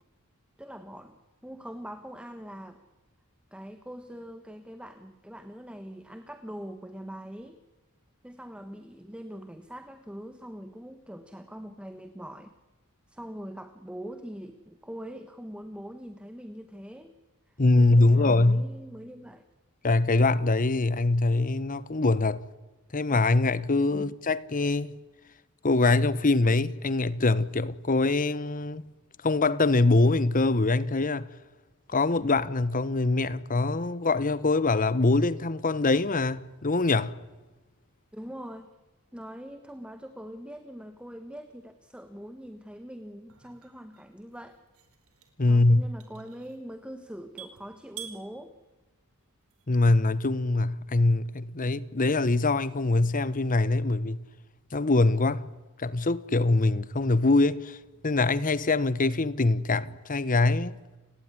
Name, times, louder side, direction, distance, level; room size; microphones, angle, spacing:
voice 1, 0.6-2.8 3.5-7.6 8.2-12.5 13.1-17.1 17.8-19.4 23.9-24.1 38.1-38.7 39.1-44.6 45.5-48.5, equal, 5° right, 1.3 m, -42 dB
voice 2, 17.6-18.6 19.8-22.4 22.9-25.0 25.6-28.8 29.2-31.3 31.9-37.2 45.4-45.9 49.7-54.2 54.7-55.5 55.8-57.8 58.0-60.8, left 2 dB, 40° left, 1.0 m, -23 dB
sound 1, 42.4-49.9, right 10 dB, 80° right, 4.5 m, -50 dB
30.0 x 18.0 x 9.8 m
head